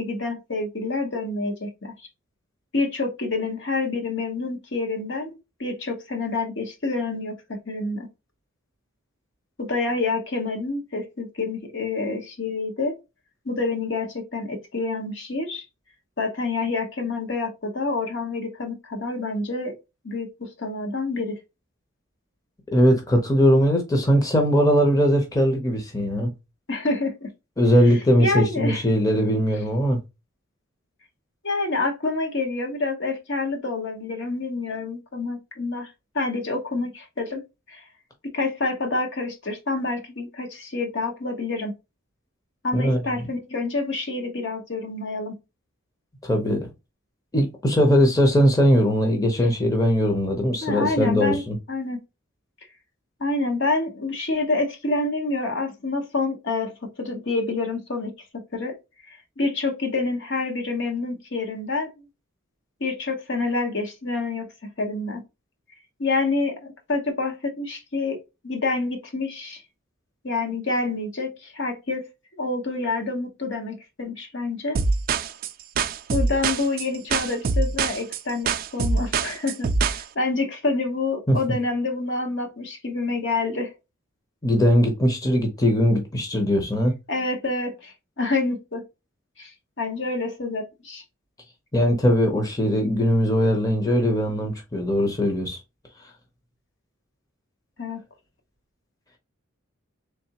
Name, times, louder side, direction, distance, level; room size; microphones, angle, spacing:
voice 1, 0.0-1.9 2.7-5.3 5.6-8.1 9.6-12.9 13.4-15.7 16.2-19.7 20.0-21.4 26.7-27.3 28.2-28.8 31.4-37.4 37.7-37.8 38.3-41.7 42.6-45.4 50.6-51.4 51.7-52.0 53.2-58.7 59.1-61.9 62.8-65.2 66.0-68.2 68.4-69.6 70.2-72.1 72.4-74.8 76.1-83.7 87.1-88.8 89.4-89.5 89.8-91.0 97.8-98.0, left 3 dB, 60° left, 1.0 m, -27 dB
voice 2, 22.7-26.3 27.6-30.0 42.7-43.0 46.2-46.6 47.3-51.6 81.3-81.4 84.4-86.9 91.7-95.6, equal, 15° left, 0.7 m, -20 dB
sound 1, 74.7-80.0, right 4 dB, 45° right, 0.3 m, -24 dB
3.6 x 3.4 x 2.8 m
head